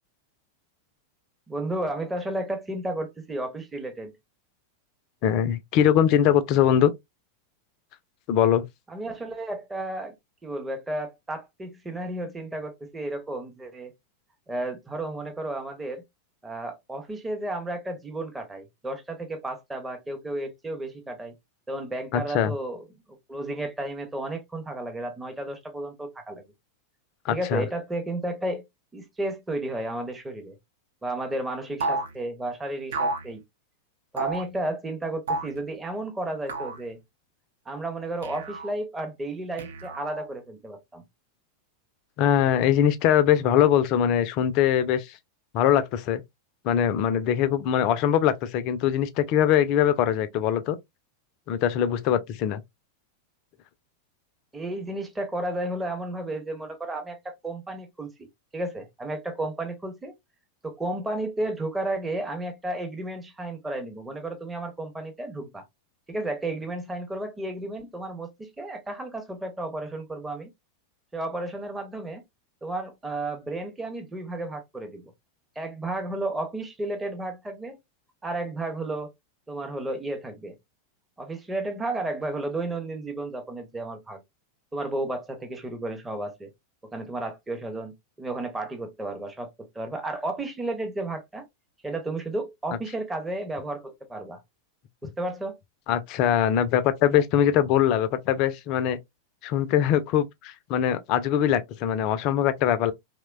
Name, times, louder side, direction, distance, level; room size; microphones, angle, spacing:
voice 1, 1.5-4.1 8.9-10.1 10.4-13.9 14.5-16.0 16.4-21.3 21.7-22.8 23.3-26.4 27.3-28.6 28.9-30.6 31.0-33.4 34.1-37.0 37.7-41.0 54.5-60.1 60.6-65.6 66.1-70.5 71.1-72.2 72.6-75.1 75.6-77.8 78.2-79.1 79.5-80.5 81.2-84.2 84.7-86.5 86.9-91.5 91.8-94.4 95.0-95.6, right 2 dB, 10° right, 0.6 m, -33 dB
voice 2, 5.2-6.9 8.3-8.6 22.1-22.5 27.2-27.7 42.2-45.2 45.5-46.2 46.6-50.8 51.5-52.6 95.9-99.0 99.4-102.9, left 10 dB, 40° left, 0.3 m, -22 dB
sound 1, 31.8-32.1 32.9-33.3 34.2-34.5 35.3-35.6 36.5-36.8 38.2-38.7 39.6-40.3, right 3 dB, 65° right, 0.5 m, -30 dB
2.9 x 2.1 x 2.2 m
figure-of-eight pair, 90°, 0 cm